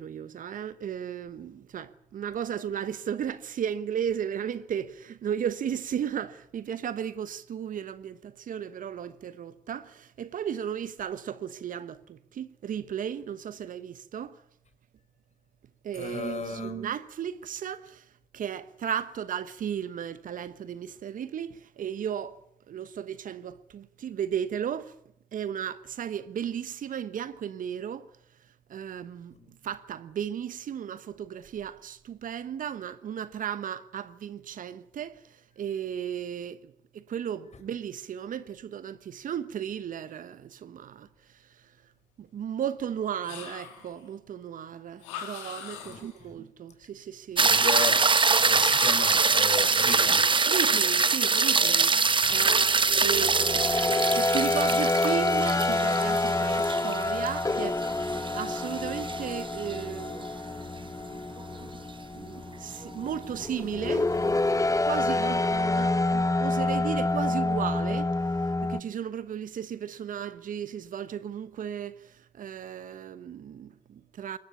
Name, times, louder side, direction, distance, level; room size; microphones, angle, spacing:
voice 1, 0.0-14.4 15.8-18.0 18.3-24.9 25.3-28.1 28.7-41.1 42.2-47.5 50.5-51.9 52.3-53.7 54.1-57.8 58.3-60.2 60.8-61.3 61.6-61.7 62.1-64.5 64.8-68.1 68.4-74.4, right 9 dB, 60° right, 1.1 m, -35 dB
voice 2, 15.9-16.8 29.3-29.5 45.9-46.3 47.4-48.0 48.5-50.3 52.2-52.3, left 5 dB, 50° left, 4.6 m, -35 dB
sound 1, 43.2-44.0 45.0-46.2 48.6-49.3, left 8 dB, 90° left, 2.8 m, -41 dB
sound 2, 47.4-59.8 64.2-64.3, right 4 dB, 30° right, 1.1 m, -24 dB
sound 3, 52.4-68.8, left 2 dB, 20° left, 1.1 m, -28 dB
21.5 x 20.0 x 8.5 m
hypercardioid pair, 40°, 15 cm